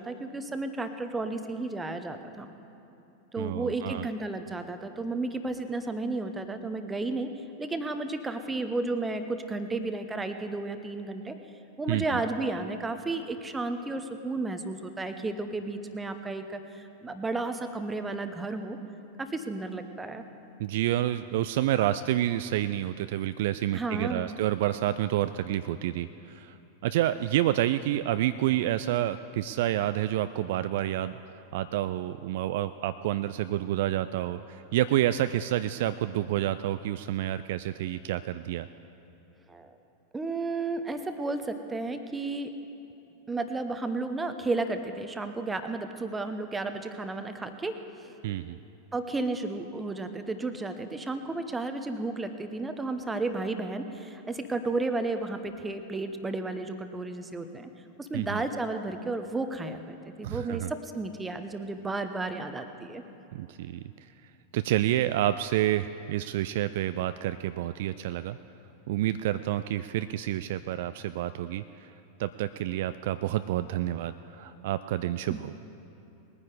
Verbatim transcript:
था क्योंकि उस समय ट्रैक्टर ट्रॉली से ही जाया जाता था। तो वो ओह! एक एक हाँ। घंटा लग जाता था, तो मम्मी के पास इतना समय नहीं होता था, तो मैं गई नहीं। लेकिन हाँ, मुझे काफ़ी वो जो मैं कुछ घंटे भी रहकर आई थी दो या तीन घंटे, वो हुँ, मुझे हुँ। आज भी याद है। काफ़ी एक शांति और सुकून महसूस होता है, खेतों के बीच में आपका एक ब बड़ा-सा कमरे वाला घर हो, काफ़ी सुंदर लगता है। जी, और उस समय रास्ते भी सही नहीं होते थे, बिल्कुल ऐसे मिट्टी के हाँ। रास्ते और बरसात में तो और तकलीफ़ होती थी। अच्छा, ये बताइए कि अभी कोई ऐसा किस्सा याद है जो आपको बार-बार याद आता हो, म अ, आपको अंदर से गुदगुदा जाता हो? या कोई ऐसा किस्सा जिससे आपको दुःख हो जाता हो कि उस समय यार कैसे थे, ये क्या कर दिया? उम, ऐसा बोल सकते हैं कि मतलब हम लोग ना खेला करते थे शाम को, ग्या मतलब सुबह हम लोग ग्यारह बजे खाना-वाना खा के हुँ, हुँ। और खेलने शुरू हो जाते थे, जुट जाते थे। शाम को हमें चार बजे भूख लगती थी ना, तो हम सारे भाई-बहन ऐसे कटोरे वाले वहाँ पे थे, प्लेट्स बड़े वाले जो कटोरे जैसे होते हैं, उसमें हुँ, हुँ। दाल-चावल भर के और वो खाया करते थे। वो मेरी सबसे मीठी याद है जो मुझे बार-बार याद आती है। जी। तो चलिए, आपसे इस विषय पे बात करके बहुत ही अच्छा लगा। उम्मीद करता हूँ कि फिर किसी विषय पर आपसे बात होगी। तब तक के लिए आपका बहुत-बहुत धन्यवाद। आपका दिन शुभ हो।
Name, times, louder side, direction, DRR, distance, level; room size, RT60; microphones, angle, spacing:
voice 1, 0.0-2.5 3.3-7.3 7.6-11.4 11.8-18.8 19.2-20.2 23.7-24.4 39.5-39.7 40.1-42.5 43.3-48.1 48.9-57.7 58.0-63.0 75.3-75.4, right 3 dB, 10° right, 8 dB, 0.9 m, -33 dB
voice 2, 3.4-4.1 11.9-12.2 20.6-26.6 26.8-31.1 31.5-38.7 48.2-48.6 58.1-58.4 60.2-60.7 63.3-63.8 64.5-68.4 68.9-71.9 72.2-75.5, right 13 dB, 55° right, 12 dB, 0.3 m, -29 dB
20.5 x 9.7 x 5.0 m, 3.0 s
figure-of-eight pair, 90°, 0 cm